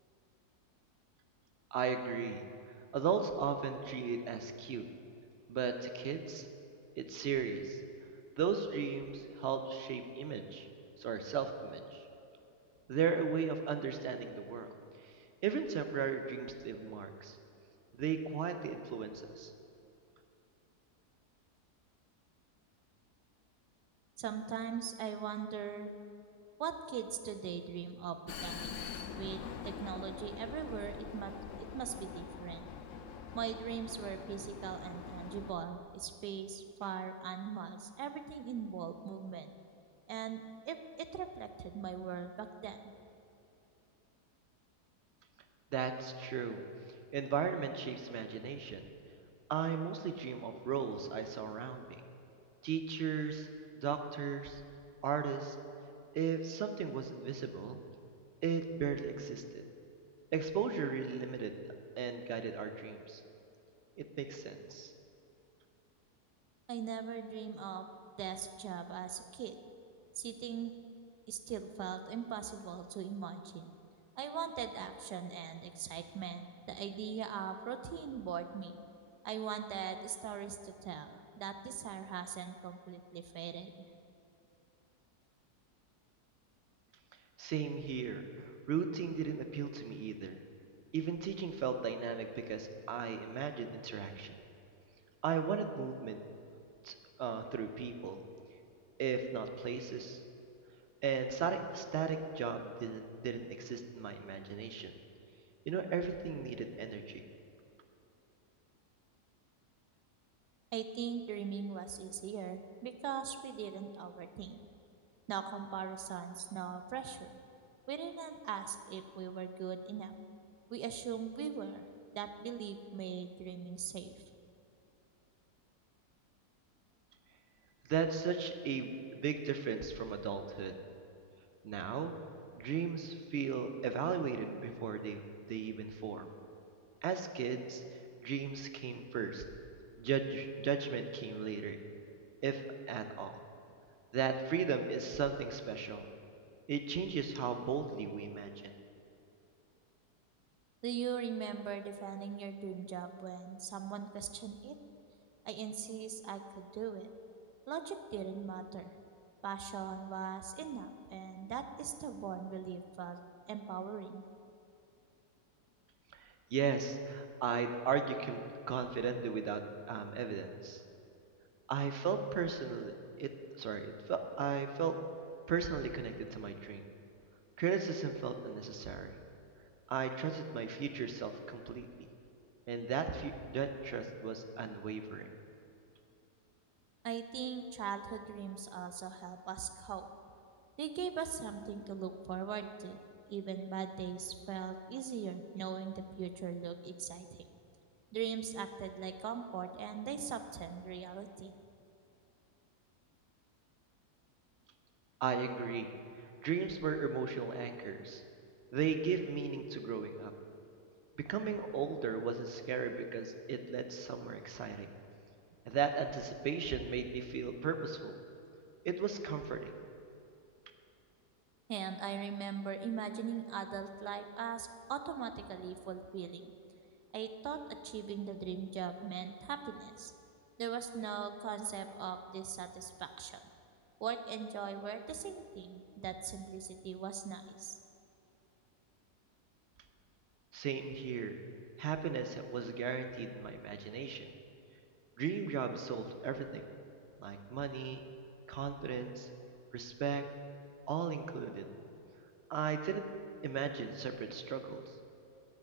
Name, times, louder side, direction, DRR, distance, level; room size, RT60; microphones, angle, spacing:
voice 1, 1.7-2.4 2.9-4.9 5.5-6.5 7.0-7.8 8.4-10.7 11.0-12.1 12.9-14.7 15.0-15.1 15.4-17.4 17.9-19.5 45.7-46.6 47.1-48.9 49.5-52.0 52.6-53.5 53.8-54.6 55.0-55.6 56.1-57.8 58.4-59.6 60.3-61.5 62.0-63.2 64.0-64.9 87.4-90.4 90.9-94.4 95.2-96.2 96.8-98.2 99.0-100.2 101.0-104.9 105.7-107.2 127.8-130.8 131.6-132.1 132.6-135.2 135.5-136.3 137.0-139.4 140.0-141.8 142.4-143.4 144.1-146.1 146.7-148.8 166.1-168.4 168.7-169.6 169.9-170.8 171.7-172.9 173.2-173.3 173.6-174.9 175.5-176.9 177.6-179.2 179.9-181.9 182.7-185.3 205.2-205.9 206.2-208.2 208.7-210.3 211.3-214.9 215.7-218.1 218.8-219.7 240.5-241.3 241.8-244.3 245.2-246.7 247.2-248.0 248.5-249.3 249.7-250.2 250.9-251.7 252.5-253.0 253.4-255.0, right 6 dB, 65° right, 8 dB, 0.6 m, -36 dB
voice 2, 24.2-25.9 26.6-28.9 29.2-31.3 31.6-32.7 33.3-39.5 40.1-42.8 66.7-67.9 68.2-69.6 70.2-70.8 71.3-73.7 74.2-78.8 79.2-83.9 110.7-114.6 115.3-117.4 117.9-120.1 120.7-121.9 122.1-124.2 150.8-154.8 155.4-157.1 157.7-158.9 159.4-163.2 163.5-164.2 187.0-190.1 190.8-193.0 193.3-197.4 198.1-201.5 221.7-226.4 227.1-230.1 230.6-233.4 234.0-237.7, right 8 dB, 85° right, 10 dB, 1.2 m, -41 dB
Vehicle, 28.3-35.5, left 7 dB, 65° left, 0.8 m, -45 dB
7.9 x 6.8 x 8.3 m, 2.7 s
omnidirectional pair, 1.7 m